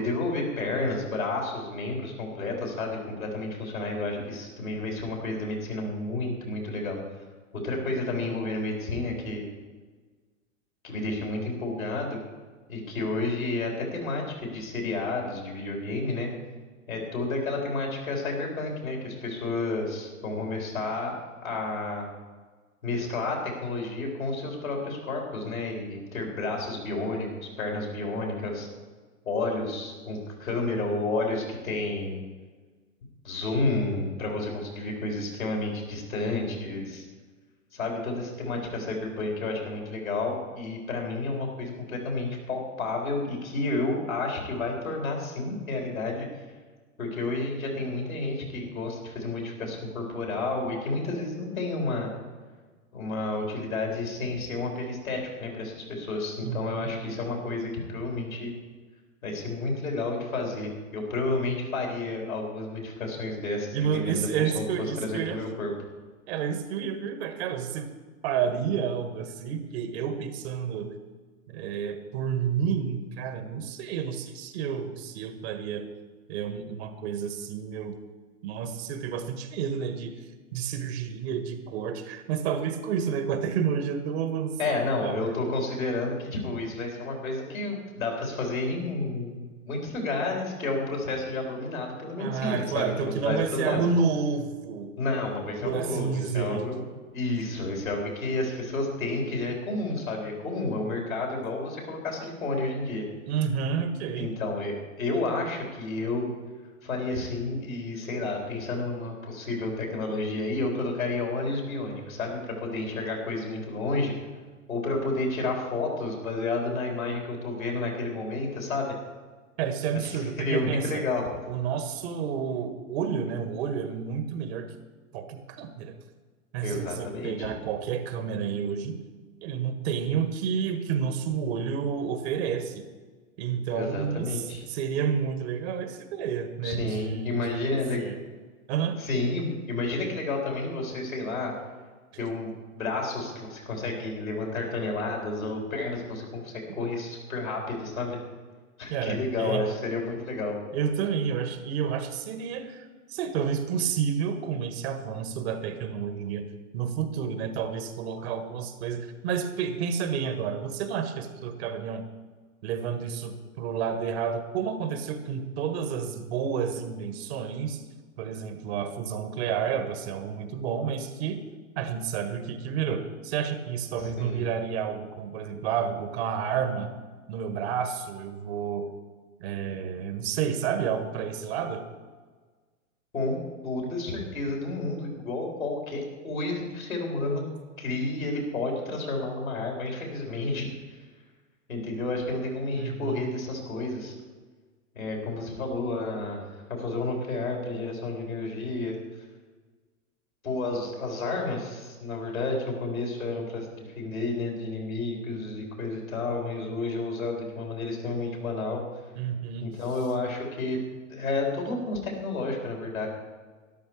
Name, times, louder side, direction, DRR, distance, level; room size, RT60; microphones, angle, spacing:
voice 1, 0.0-7.0 7.6-9.5 10.8-12.2 12.7-16.3 16.9-21.2 21.4-22.1 22.8-27.3 27.6-28.7 29.2-32.3 33.2-37.0 37.7-46.3 47.0-52.1 52.9-58.5 59.2-65.7 84.6-93.9 95.0-96.9 97.1-103.1 104.2-106.3 106.8-114.1 114.7-118.9 120.1-121.2 126.6-127.5 133.7-134.6 136.6-138.1 139.0-141.5 142.2-148.2 148.8-150.6 174.0-174.4 183.1-183.4 183.6-187.4 187.8-190.7 191.7-194.1 194.9-196.4 196.7-199.0 200.4-208.8 209.6-210.8 211.1-213.1, left 2 dB, 80° left, 0 dB, 4.2 m, -31 dB
voice 2, 56.4-56.9 63.7-65.4 66.3-67.9 68.2-70.9 71.5-75.9 76.3-78.0 78.4-80.1 80.5-85.2 92.2-94.9 95.6-96.6 103.3-104.3 119.6-121.0 121.5-124.7 125.1-125.9 126.5-129.0 129.4-132.8 133.4-137.4 137.7-138.2 138.7-139.0 148.9-149.7 150.7-156.5 156.7-162.0 162.6-167.8 168.2-171.4 171.7-176.9 177.3-178.9 179.4-181.8 192.7-193.3 209.1-209.7, right 7 dB, 50° right, 8 dB, 1.6 m, -30 dB
13.0 x 12.0 x 4.7 m, 1.4 s
figure-of-eight pair, 100°, 41 cm